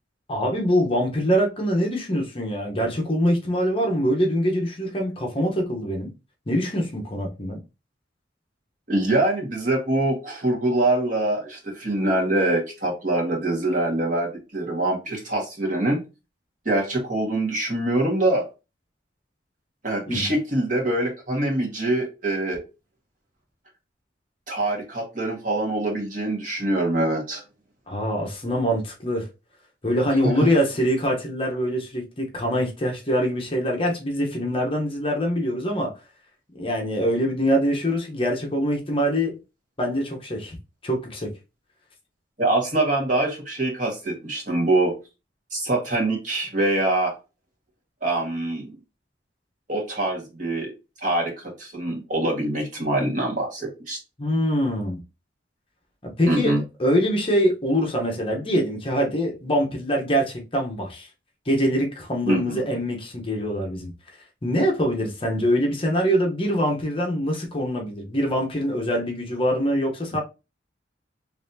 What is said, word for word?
Abi bu vampirler hakkında ne düşünüyorsun ya? Gerçek olma ihtimali var mı? Böyle dün gece düşünürken bir kafama takıldı benim. Ne düşünüyorsun bu konu hakkında? Yani bize bu kurgularla, işte filmlerle, kitaplarla, dizilerle verdikleri vampir tasvirinin gerçek olduğunu düşünmüyorum da e, Hı bir hı. şekilde böyle kan emici e, tarikatların falan olabileceğini düşünüyorum, evet. Aa, aslında mantıklı. Böyle hani olur ya, seri katiller böyle sürekli kana ihtiyaç duyar gibi şeyler. Gerçi biz de filmlerden dizilerden biliyoruz ama yani öyle bir dünyada yaşıyoruz ki gerçek olma ihtimali bence çok şey. Çok yüksek. Ya aslında ben daha çok şeyi kastetmiştim, bu satanik veya am, o tarz bir tarikatın olabilme ihtimalinden bahsetmiştim. Hmm. Ya Hı peki hı. öyle bir şey olursa, mesela diyelim ki hadi vampirler gerçekten var. Geceleri Hı kanlarımızı hı. emmek için geliyorlar bizim. Ne yapabiliriz sence? Öyle bir senaryoda bir vampirden nasıl korunabilir? Bir vampirin özel bir gücü var mı, yoksa sa-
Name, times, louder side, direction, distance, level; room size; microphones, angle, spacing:
voice 1, 0.3-6.1 6.5-7.6 20.1-20.3 27.9-29.3 29.8-35.9 36.5-39.4 39.8-40.6 40.8-41.3 54.2-55.0 56.0-56.5 56.8-61.1 61.5-63.9 64.4-70.2, equal, 30° left, 0.9 m, -24 dB
voice 2, 8.9-16.0 16.6-18.4 19.8-22.6 24.5-27.4 30.2-30.3 42.4-44.9 45.5-47.1 48.0-48.8 49.7-50.7 51.0-54.0 56.3-56.6 62.2-62.6, right 1 dB, 45° right, 1.6 m, -24 dB
4.0 x 3.2 x 2.7 m
head